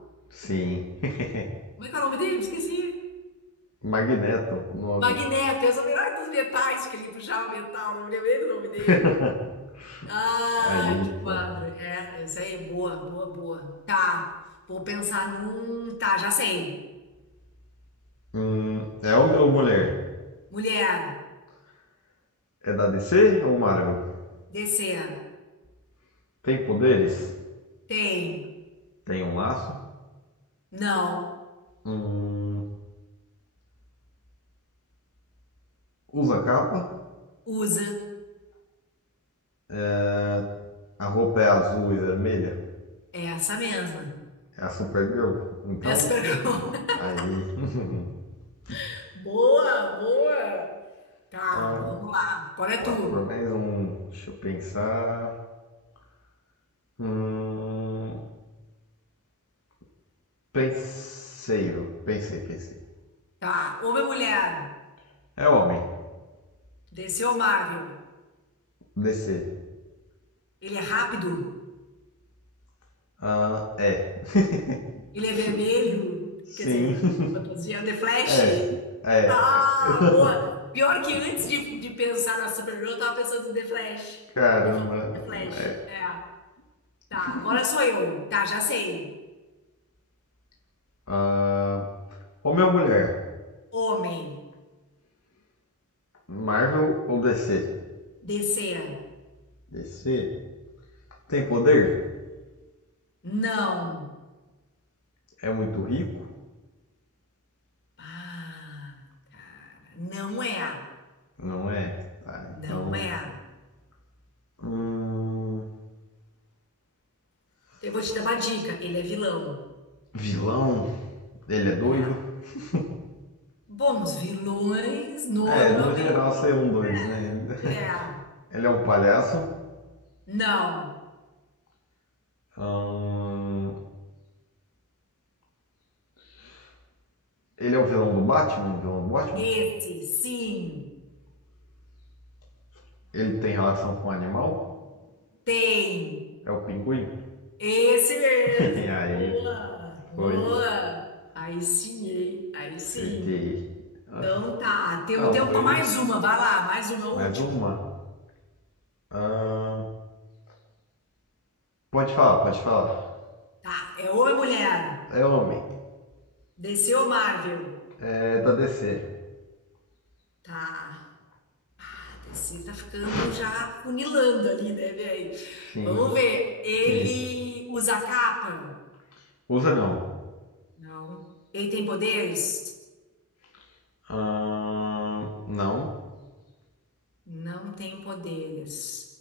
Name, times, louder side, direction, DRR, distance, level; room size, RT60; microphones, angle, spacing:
voice 1, 0.3-1.4 3.8-5.1 8.8-9.3 9.7-10.1 10.6-11.4 18.3-19.9 22.6-24.0 26.4-27.3 29.1-29.8 31.8-32.6 36.1-36.8 39.7-40.4 41.0-42.5 44.6-46.1 47.0-48.1 48.7-48.8 51.5-51.9 52.8-55.3 57.0-58.2 60.5-62.7 65.4-65.8 69.0-69.4 73.2-74.8 75.3-75.5 75.9-76.0 76.5-77.3 78.3-78.5 79.0-80.3 81.4-81.5 84.4-85.7 87.2-87.6 91.1-91.8 92.4-93.1 96.3-97.7 99.7-100.3 101.3-101.9 105.4-106.1 111.4-111.9 112.3-113.0 114.6-115.6 120.1-121.0 121.5-122.9 125.4-127.8 128.5-129.4 132.6-133.7 136.4-136.7 137.6-139.4 143.1-144.6 146.4-147.1 148.6-149.3 150.2-150.5 152.8-153.6 154.1-154.3 155.1-155.8 157.1-157.8 159.1-159.8 161.9-163.0 165.1-165.6 168.0-169.0 172.0-172.4 173.0-173.3 175.6-176.1 176.9-177.1 179.5-180.0 184.1-185.9, left 2 dB, 85° left, 0 dB, 2.9 m, -25 dB
voice 2, 1.8-3.0 4.9-9.1 10.1-14.3 14.7-16.7 20.5-21.1 24.5-25.2 27.9-28.4 30.7-31.3 37.5-38.0 43.1-44.1 45.8-47.3 48.7-50.7 51.3-53.2 63.4-64.7 66.9-67.9 70.6-71.5 75.1-77.0 77.3-78.6 79.3-80.4 80.7-84.2 84.8-84.9 85.3-86.2 87.1-89.1 93.7-94.4 98.2-98.9 103.2-104.0 108.0-109.0 109.3-110.8 112.5-113.4 117.8-119.6 121.8-122.1 123.7-126.5 126.8-127.1 127.6-128.1 130.3-130.9 139.4-140.9 145.5-146.2 147.6-151.0 151.3-153.3 154.2-157.6 163.6-164.9 166.6-167.7 170.4-171.0 171.8-178.7 180.8-181.3 181.5-182.6 187.3-189.0, left 3 dB, 55° left, 3 dB, 4.7 m, -27 dB
28.5 x 11.5 x 9.2 m, 1.2 s
head